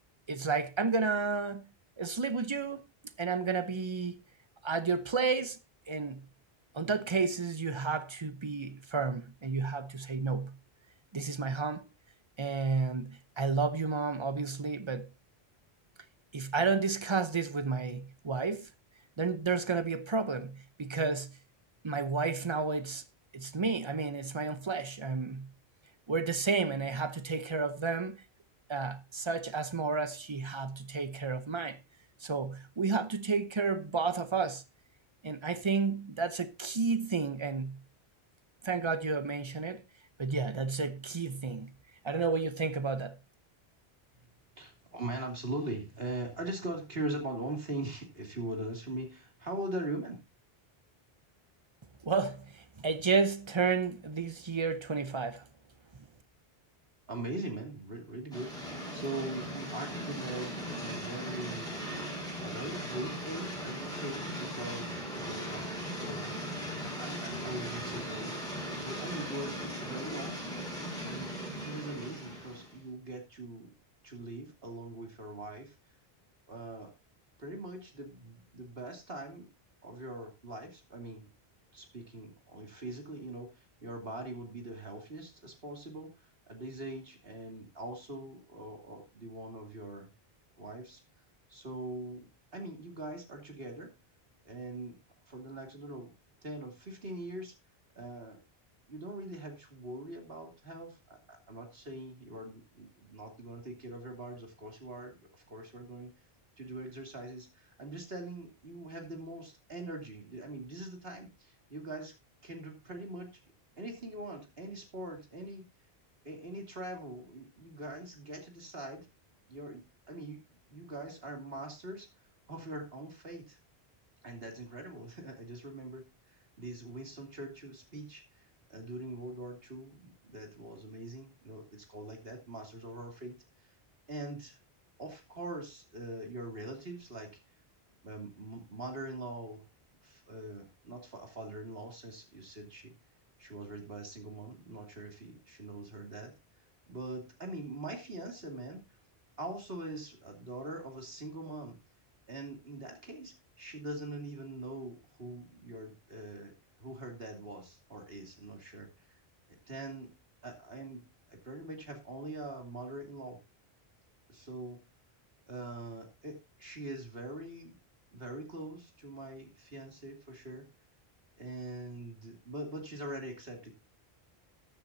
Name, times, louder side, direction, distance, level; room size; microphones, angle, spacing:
voice 1, 0.3-1.7 2.0-2.8 3.2-4.2 4.6-5.6 5.9-6.2 6.7-10.5 11.1-11.9 12.4-15.1 16.3-18.7 19.2-21.3 21.8-23.0 23.3-25.5 26.1-28.2 28.7-31.8 32.2-34.6 35.2-37.8 38.6-39.8 40.2-41.7 42.0-43.1 52.0-55.5, right 4 dB, 30° right, 0.8 m, -31 dB
voice 2, 44.6-50.2 57.1-61.7 62.4-66.5 67.0-68.4 68.8-70.5 71.0-73.7 74.0-75.7 76.5-76.9 77.4-79.5 79.8-81.3 81.7-86.1 86.5-90.1 90.6-91.0 91.5-93.9 94.4-95.0 95.3-96.1 96.4-97.5 98.0-98.4 98.9-106.1 106.6-112.1 112.4-113.3 113.8-115.7 116.2-119.1 119.5-120.4 120.7-122.1 122.5-123.6 124.2-126.1 126.6-128.2 128.7-133.4 134.1-134.6 135.0-137.3 138.0-139.6 140.0-142.9 143.4-146.3 146.9-148.9 149.4-151.8 152.3-158.9 159.7-160.1 160.4-163.4 164.3-164.8 165.5-167.8 168.1-170.7 171.4-173.7, right 2 dB, 65° right, 2.9 m, -42 dB
Train upon us, 58.3-72.8, equal, 5° left, 6.0 m, -38 dB
14.0 x 10.0 x 2.7 m
omnidirectional pair, 1.1 m